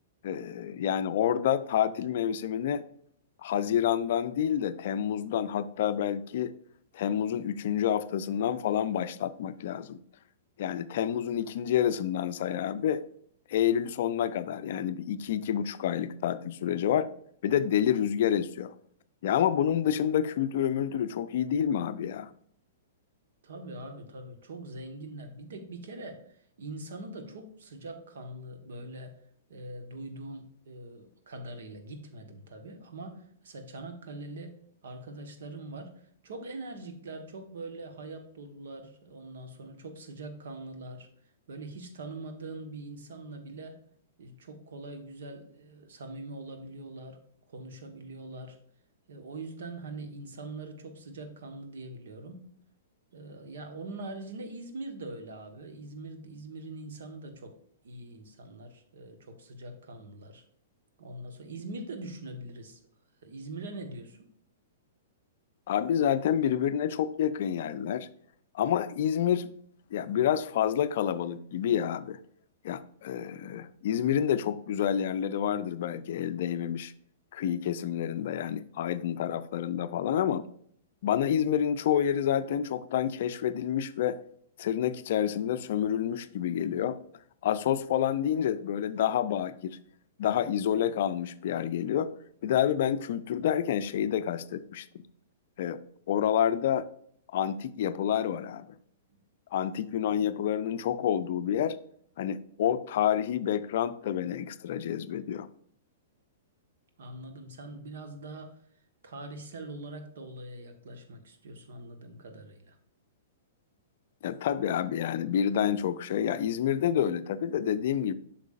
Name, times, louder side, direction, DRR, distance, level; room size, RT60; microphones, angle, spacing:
voice 1, 0.2-2.8 3.4-6.6 6.9-10.0 10.6-13.0 13.5-17.1 17.4-18.7 19.2-22.3 65.7-68.1 68.5-69.5 69.9-72.2 72.6-76.9 77.3-80.5 81.0-84.2 84.6-87.0 87.4-89.8 90.2-92.1 92.4-95.0 95.6-95.8 96.1-96.9 97.3-98.7 99.5-101.8 102.2-105.5 114.2-118.1, left 9 dB, 55° left, 13 dB, 0.4 m, -28 dB
voice 2, 23.4-29.2 29.5-34.5 34.8-41.1 41.5-43.8 44.2-47.2 47.5-48.6 49.1-52.5 53.1-57.6 57.8-60.4 61.0-62.8 63.2-64.3 107.0-108.5 109.0-112.8, right 2 dB, 65° right, 6 dB, 1.2 m, -43 dB
8.2 x 5.9 x 2.5 m, 0.65 s
figure-of-eight pair, 110°, 0 cm